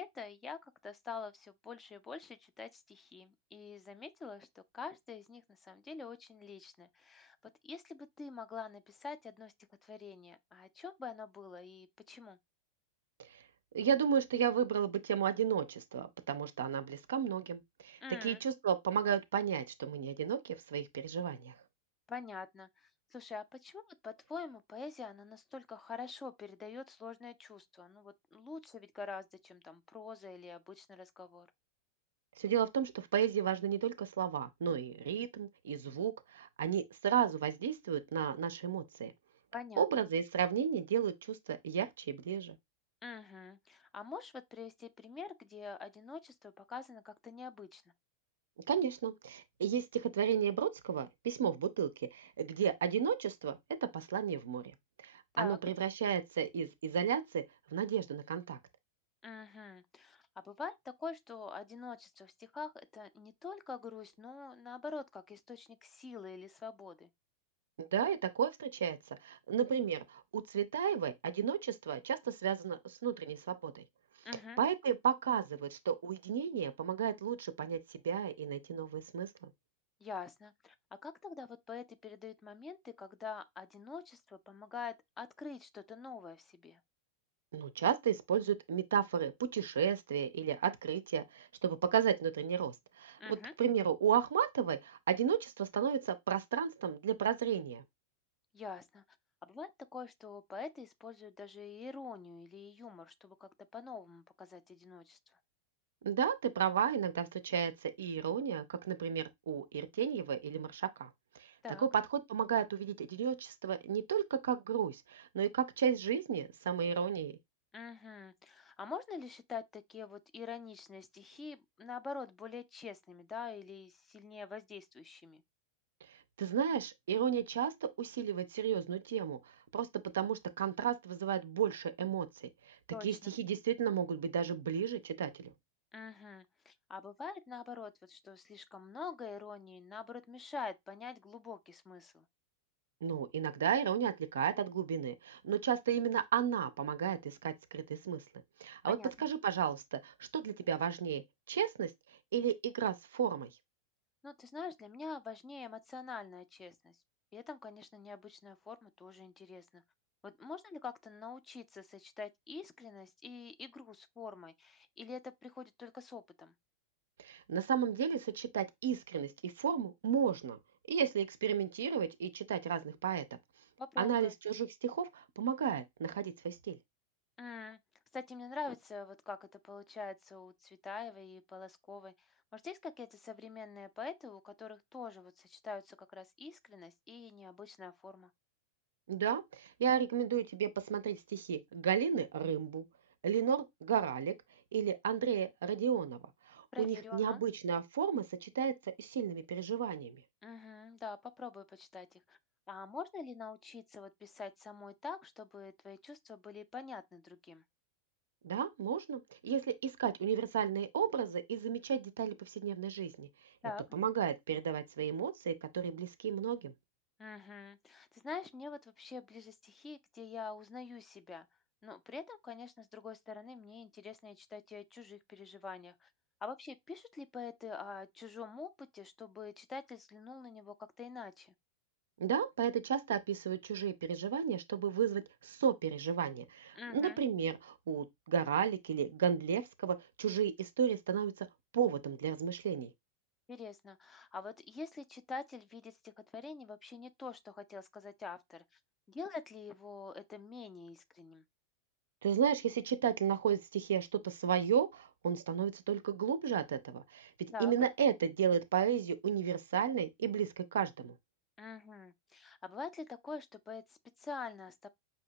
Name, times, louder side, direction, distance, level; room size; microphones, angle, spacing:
voice 1, 0.0-7.4 7.6-9.5 9.8-12.4 18.0-18.4 22.1-31.5 39.5-39.8 43.0-47.8 55.3-55.6 59.2-67.1 74.2-74.6 80.0-80.8 81.0-86.8 93.2-93.5 98.5-99.0 99.4-105.2 111.6-111.8 117.7-125.4 132.9-133.3 135.9-142.3 148.9-149.3 154.2-157.0 157.3-159.8 160.2-166.5 173.8-174.3 177.4-177.8 178.1-182.3 182.5-188.3 196.7-197.4 200.4-202.4 202.7-207.6 213.6-213.8 217.2-221.5 221.8-226.1 226.4-231.5 236.8-237.2 243.5-248.6 249.1-251.4 257.5-257.7 261.6-264.9, left 5 dB, 20° left, 0.5 m, -46 dB
voice 2, 13.7-21.5 32.4-39.1 39.8-42.6 48.7-54.6 55.0-57.4 57.7-58.6 67.8-69.0 69.2-73.8 74.6-79.5 87.5-97.8 106.0-111.1 111.4-111.5 111.8-117.3 126.4-129.4 129.7-129.9 130.1-132.8 133.0-135.5 143.0-148.2 148.6-151.2 151.5-151.9 152.3-153.5 167.2-170.6 170.9-173.2 174.0-176.8 189.1-192.9 193.2-194.3 194.7-196.2 196.5-198.7 199.0-200.2 208.4-213.3 213.9-216.7 232.2-241.5 241.7-242.9 252.2-261.1, right 8 dB, 65° right, 0.4 m, -33 dB
5.3 x 2.8 x 2.7 m
figure-of-eight pair, 90°, 0 cm